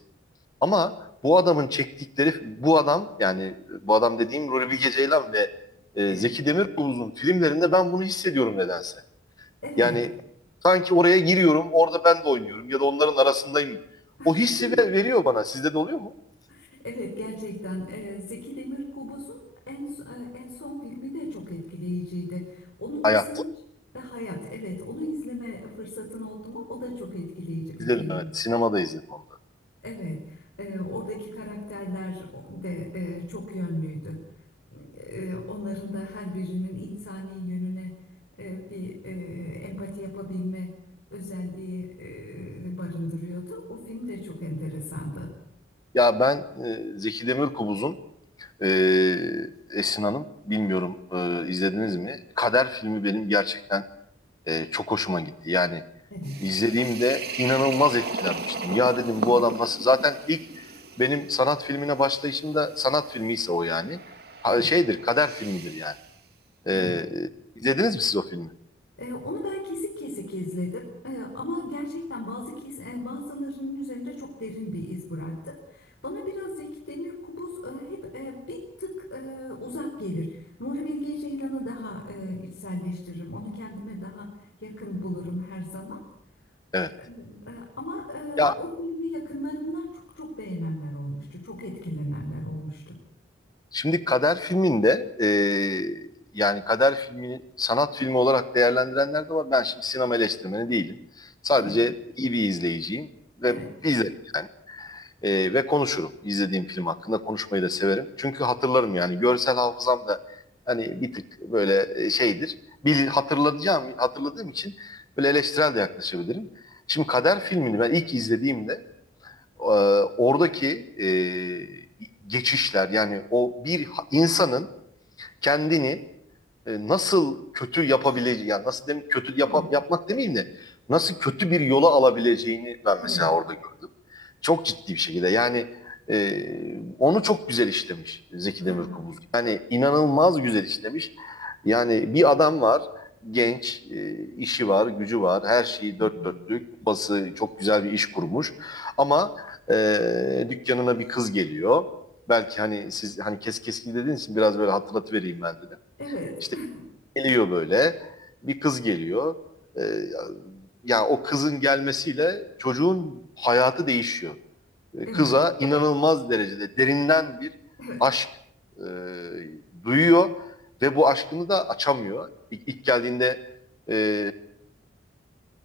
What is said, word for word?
Ama bu adamın çektikleri, bu adam yani bu adam dediğim Nuri Bilge Ceylan ve e, Zeki Demirkubuz'un filmlerinde ben bunu hissediyorum nedense. Yani sanki oraya giriyorum, orada ben de oynuyorum ya da onların arasındayım. O hissi veriyor bana. Sizde de oluyor mu? Evet, gerçekten. Ee, Zeki Demirkubuz'un en, en son filmi de çok etkileyiciydi. Onu Hayat. Izledim, Hayat, evet. Onu izleme fırsatın oldu mu? O da çok etkileyici. İzledim, evet. Sinemada izledim onu da. Evet. E, oradaki karakterler de e, çok yönlüydü. E, onların da her birinin insani yönüne e, bir e, empati yapabilme özelliği e, barındırıyordu. O film de çok enteresandı. Ya ben e, Zeki Demirkubuz'un e, Esin Hanım, bilmiyorum e, izlediniz mi? Kader filmi benim gerçekten e, çok hoşuma gitti. Yani izlediğimde inanılmaz etkilenmiştim. Ya dedim bu adam nasıl? Zaten ilk benim sanat filmine başlayışımda, sanat filmi ise o yani. Şeydir, Kader filmidir yani. Ee, izlediniz mi siz o filmi? Ee, onu ben kesik kesik izledim. Ee, ama gerçekten bazı kes, bazılarının üzerinde çok derin bir iz bıraktı. Bana biraz Zeki Demirkubuz e, hep e, bir tık e, uzak gelir. Nuri Bilge Ceylan'ı daha e, içselleştiririm. Onu kendime daha yakın bulurum her zaman. Evet. E, ama e, ya. o filmi yakınlarımdan çok çok beğenenler olmuştu. Çok etkilenenler olmuştu. Şimdi Kader filminde e, yani Kader filmini sanat filmi olarak değerlendirenler de var. Ben şimdi sinema eleştirmeni değilim. Sadece iyi bir izleyiciyim ve izlerim yani. E, ve konuşurum. İzlediğim film hakkında konuşmayı da severim. Çünkü hatırlarım yani. Görsel hafızam da hani bir tık böyle şeydir. Bir hatırlayacağım, hatırladığım için böyle eleştirel de yaklaşabilirim. Şimdi Kader filmini ben ilk izlediğimde e, oradaki e, geçişler yani o bir insanın kendini e, nasıl kötü yapabileceği, yani nasıl demeyeyim, kötü yap, yapmak demeyeyim de nasıl kötü bir yola alabileceğini ben mesela orada gördüm. Çok ciddi bir şekilde yani e, onu çok güzel işlemiş Zeki Demirkubuz. Yani inanılmaz güzel işlemiş. Yani bir adam var, genç, e, işi var, gücü var, her şeyi dört dörtlük, babası çok güzel bir iş kurmuş. Ama e, dükkanına bir kız geliyor. Belki hani siz hani kes keskin dediğiniz için biraz böyle hatırlatıvereyim ben dedim. Evet. İşte geliyor böyle, bir kız geliyor. E, yani o kızın gelmesiyle çocuğun hayatı değişiyor. Kıza inanılmaz derecede derinden bir aşk e, duyuyor ve bu aşkını da açamıyor. İlk, ilk geldiğinde e,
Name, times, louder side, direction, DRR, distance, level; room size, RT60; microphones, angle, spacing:
voice 1, 0.6-0.9 1.2-5.5 5.9-8.9 9.8-10.1 10.6-13.8 14.2-16.1 23.0-23.2 27.8-29.2 45.9-48.0 48.4-53.8 54.5-55.8 56.4-60.7 61.0-64.0 64.4-65.9 66.7-67.3 67.6-68.5 86.7-86.9 88.4-88.5 93.7-96.1 96.3-103.1 103.4-103.6 103.8-110.4 110.7-112.5 112.8-116.5 116.9-118.8 119.2-121.8 122.2-124.7 125.2-126.0 126.7-133.4 134.1-151.9 152.3-155.5 157.2-158.0 158.4-159.3 159.7-164.4 164.9-167.5 168.0-168.3 168.8-170.5 170.8-173.4 173.9-174.3, left 2 dB, 20° left, 14 dB, 1.2 m, -24 dB
voice 2, 9.6-10.0 14.2-14.8 16.5-23.4 23.9-28.2 29.8-34.2 34.7-37.9 38.4-40.7 41.1-45.3 56.1-56.4 64.5-64.7 66.7-66.9 69.0-84.3 84.6-86.0 87.0-93.0 101.5-101.7 103.5-103.7 129.4-129.6 133.0-133.3 138.6-139.1 146.0-146.3 156.0-156.7 165.1-165.3 167.8-168.0, left 1 dB, 90° left, -1 dB, 4.8 m, -35 dB
sound 1, 56.2-66.0, right 4 dB, 55° right, 2.3 m, -36 dB
26.5 x 18.5 x 8.4 m, 0.69 s
head